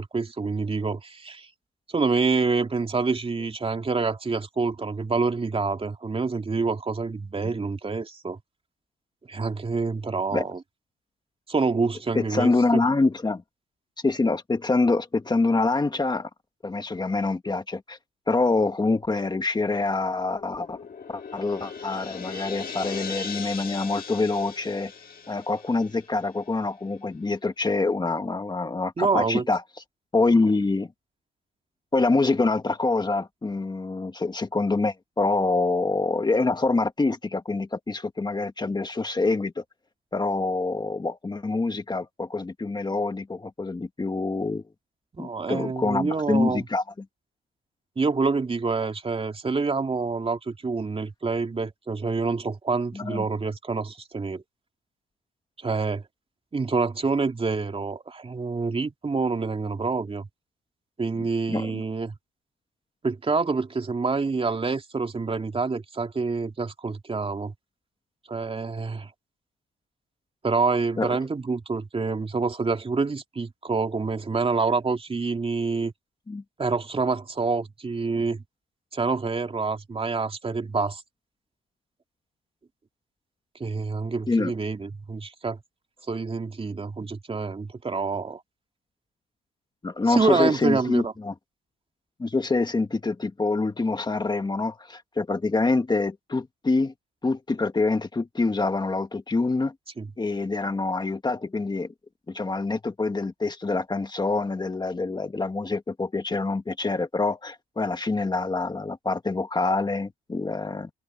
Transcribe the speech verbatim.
per questo, quindi dico, secondo me pensateci, c'è anche ragazzi che ascoltano, che valore gli date? Almeno sentitevi qualcosa di bello, un testo. E anche Beh, però sono gusti anche spezzando una questi. lancia, sì, sì, no, spezzando, spezzando una lancia, premesso che a me non piace, però comunque riuscire a, a parlare, magari a fare delle rime in maniera molto veloce, eh, qualcuno azzeccata, qualcuno no, comunque dietro c'è una, una- una- una No, que- capacità. Poi, poi la musica è un'altra cosa, mh, se- secondo me, però è una forma artistica, quindi capisco che magari ci abbia il suo seguito, però boh, come musica qualcosa di più melodico, qualcosa di più no, con con eh, una base io, musicale. io quello che dico è, cioè, se leviamo l'autotune, il playback, cioè io non so quanti di loro riescano a sostenere. Cioè, intonazione zero, eh, ritmo non ne tengono proprio. No, Quindi, peccato perché semmai all'estero sembra in Italia, chissà che, che ascoltiamo. Cioè, però è però- veramente brutto perché mi sono passati a figure di spicco come semmai una Laura Pausini, Eros Ramazzotti, Tiziano Ferro, a, semmai a Sfera e basta. Che anche sì, perché li no. vede, non ci cazzo di sentita, oggettivamente, però No, non so se hai sicuramente cambierà. sentito, non so se hai sentito tipo l'ultimo Sanremo, no? Cioè praticamente tutti, tutti, praticamente tutti usavano l'autotune Sì. ed erano aiutati, quindi diciamo al netto poi del testo della canzone, del- del- della musica che può piacere o non piacere, però poi alla fine la, la- la- la parte vocale, il-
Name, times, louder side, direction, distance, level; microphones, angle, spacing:
voice 1, 0.0-1.5 1.9-8.4 9.3-10.6 11.5-12.8 29.0-29.5 45.1-46.7 48.0-54.4 55.6-56.0 56.5-60.3 61.0-62.1 63.0-67.5 68.3-69.1 70.4-75.9 76.6-78.4 78.9-81.0 83.6-85.6 86.1-88.4 90.1-91.1 100.0-100.1, right 4 dB, 30° right, 2.5 m, -27 dB
voice 2, 12.1-13.4 14.0-16.3 16.6-18.0 18.3-20.8 21.1-24.9 25.3-29.6 30.1-30.9 31.9-39.6 40.1-44.6 45.2-46.8 52.9-53.2 61.5-61.8 71.0-71.2 76.3-76.4 84.3-84.5 89.8-91.3 92.2-96.9 97.2-99.7 100.2-101.9 102.3-110.9, left 3 dB, 20° left, 1.7 m, -25 dB
sound 1, 20.2-26.8, left 5 dB, 45° left, 2.2 m, -39 dB
cardioid pair, 90°, 20 cm